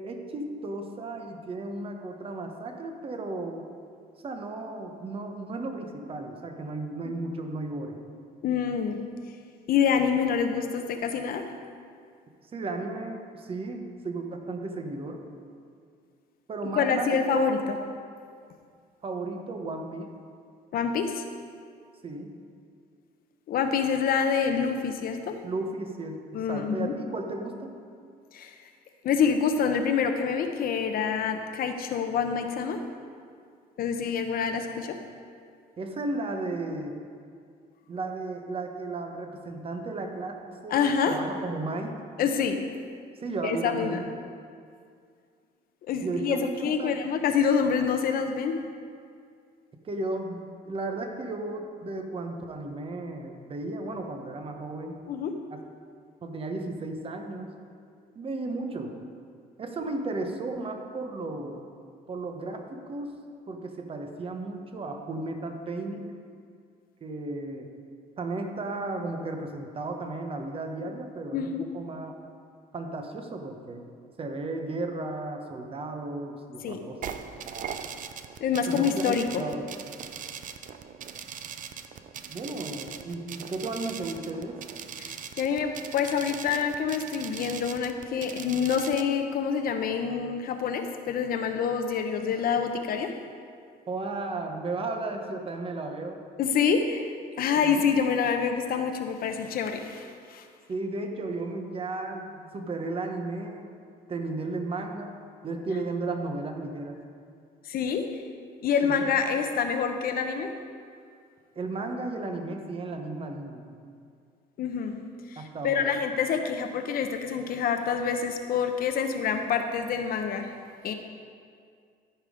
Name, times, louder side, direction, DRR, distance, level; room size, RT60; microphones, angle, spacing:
voice 1, 0.0-3.6 4.2-8.0 12.5-15.2 16.5-17.6 19.0-20.1 22.0-22.3 25.4-27.7 35.8-36.9 37.9-41.9 43.2-44.1 46.0-47.0 49.8-55.0 55.5-55.6 56.2-57.5 58.1-58.9 59.6-61.6 62.1-63.1 63.5-66.1 67.0-67.7 68.2-72.3 72.7-73.8 74.2-77.0 78.7-79.6 82.3-84.6 93.9-96.2 97.6-97.8 100.7-103.7 104.1-105.2 105.4-106.9 108.8-109.1 111.5-113.7 115.4-115.9, right 2 dB, 35° right, 4 dB, 1.2 m, -34 dB
voice 2, 8.4-9.0 9.7-11.4 16.7-17.8 20.7-21.2 23.5-25.3 26.3-26.9 28.3-28.5 29.0-32.8 33.8-34.9 40.7-41.2 42.2-42.6 43.4-44.0 45.9-48.6 55.1-55.3 71.3-71.6 76.6-76.8 78.4-79.4 85.0-93.1 96.4-97.1 97.4-100.4 107.7-108.0 108.6-110.5 114.6-114.9 115.3-120.5 120.8-120.9, left 6 dB, 60° left, 6 dB, 0.9 m, -27 dB
sound 1, 77.0-89.0, right 8 dB, 50° right, 0.6 m, -40 dB
13.0 x 5.3 x 5.1 m, 2.2 s
cardioid pair, 110°, 17 cm